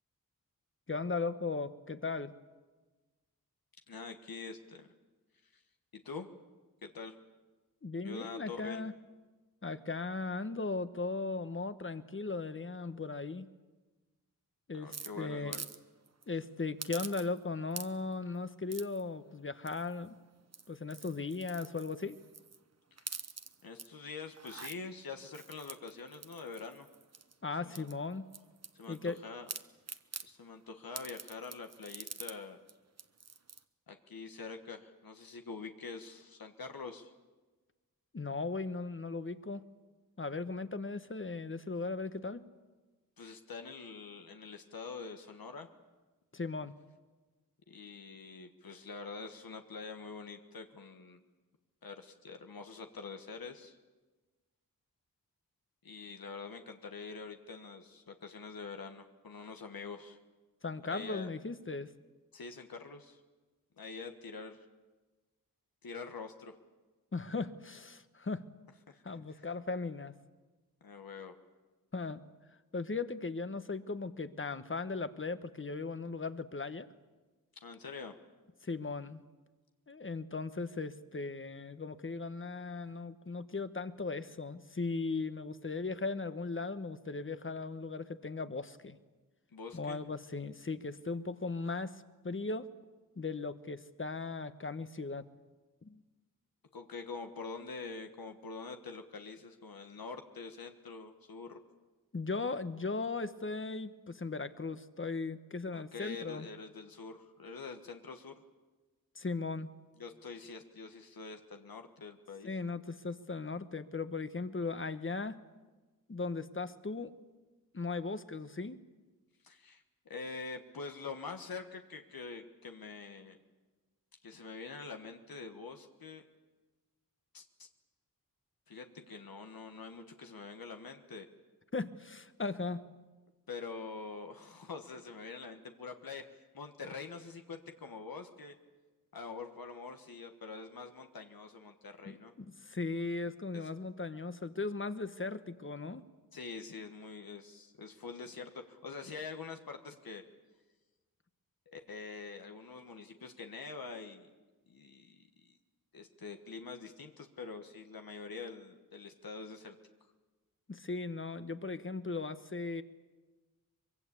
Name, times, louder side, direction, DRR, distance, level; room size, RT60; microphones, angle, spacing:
voice 1, 0.9-2.3 7.8-8.9 9.6-13.4 14.7-15.6 16.3-20.1 20.7-22.2 27.4-28.2 28.9-29.2 38.1-39.6 40.2-42.4 46.3-46.7 60.6-61.9 67.1-68.4 69.0-70.1 71.9-72.2 72.7-76.9 78.6-79.2 79.9-89.0 89.7-92.7 93.2-95.3 95.8-96.0 102.1-106.5 109.1-109.7 112.4-115.4 116.1-117.1 117.7-118.8 131.7-132.9 142.0-142.2 142.5-146.0 160.7-162.8, left 3 dB, 35° left, 11 dB, 1.2 m, -37 dB
voice 2, 3.9-4.9 5.5-5.6 5.9-6.3 6.8-7.1 8.0-8.8 14.7-15.6 22.9-23.0 23.6-26.9 27.6-27.9 28.7-29.5 30.2-32.6 33.9-37.1 43.2-45.7 47.7-51.2 51.8-53.8 55.8-60.2 60.9-61.3 62.3-63.2 63.8-64.6 65.8-66.5 68.9-69.4 70.8-71.4 77.6-78.1 89.5-90.0 96.7-101.6 105.7-108.4 110.0-112.5 119.4-123.4 124.2-126.2 127.3-127.7 128.7-131.3 133.5-136.2 136.5-138.5 139.1-142.3 143.5-143.7 146.3-150.2 151.7-154.3 154.7-155.5 155.9-159.8, left 4 dB, 85° left, 5 dB, 1.5 m, -45 dB
sound 1, 14.9-15.8 16.1-16.2 16.8-17.4 17.7-18.1 18.7-19.0 19.7-20.1 20.4-22.6 23.0-23.9 24.3-24.8 25.3-27.3 27.7-29.2 29.5-30.3 30.9-32.4 32.7-32.8 33.0-33.6, right 5 dB, 45° right, 1.1 m, -46 dB
23.5 x 23.0 x 8.4 m, 1.3 s
wide cardioid pair, 75°, 35 cm